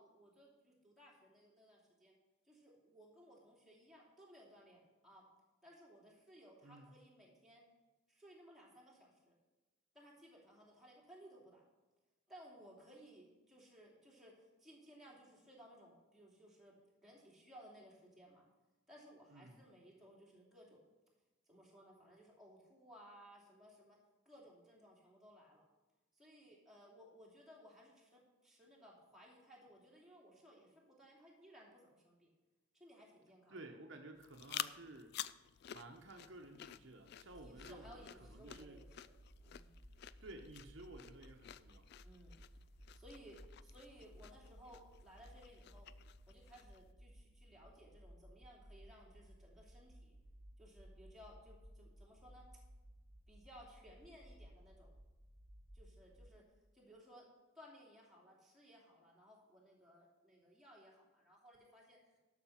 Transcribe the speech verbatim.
我就就读大学那个那段时间，就是我跟我同学一样都没有锻炼啊，但是我的室友他可以每天睡那么两三个小时，但他基本上他的他连个喷嚏都不打，但我可以就是就是尽尽量就是睡到那种，比如就是人体需要的那个时间嘛，但是我还是每一周就是各种怎么说呢，反正就是呕吐啊什么什么各种症状全部都来了。所以，呃，我我觉得我还是持持那个怀疑态度。我觉得，因为我室友也是不锻炼，他依然不怎么生病，身体还挺健康。对，我感觉可能还是蛮看个人体质的。像我们这种，就是，对饮食，我觉得也很重要。嗯，所以，所以我那时候来了这边以后，我就开始就去去了解这种怎么样可以让就是整个身体，就是比较就怎怎么说呢，比较全面一点的那种。就是就是就比如说锻炼也好了，吃也好了，然后我那个那个药也好了，然后后来就发现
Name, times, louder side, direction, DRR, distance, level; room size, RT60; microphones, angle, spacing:
voice 1, 0.0-2.1 2.4-5.3 5.6-7.6 8.1-9.3 9.9-11.7 12.3-16.7 17.0-18.4 18.9-20.8 21.5-24.0 24.2-25.6 26.1-32.3 32.7-33.6 37.4-39.1 39.4-39.7 42.0-42.4 42.9-45.9 46.3-50.2 50.6-52.5 53.3-55.0 55.7-56.4 56.7-57.3 57.5-62.2, equal, ahead, -5 dB, 2.9 m, -60 dB
voice 2, 33.5-35.2 35.7-38.8 40.2-41.9, right 2 dB, 60° right, 3 dB, 1.0 m, -54 dB
sound 1, 34.2-46.9, left 11 dB, 55° left, 0.3 m, -52 dB
sound 2, 37.3-56.3, equal, 25° right, 2.1 m, -59 dB
12.0 x 6.5 x 5.8 m, 1.1 s
head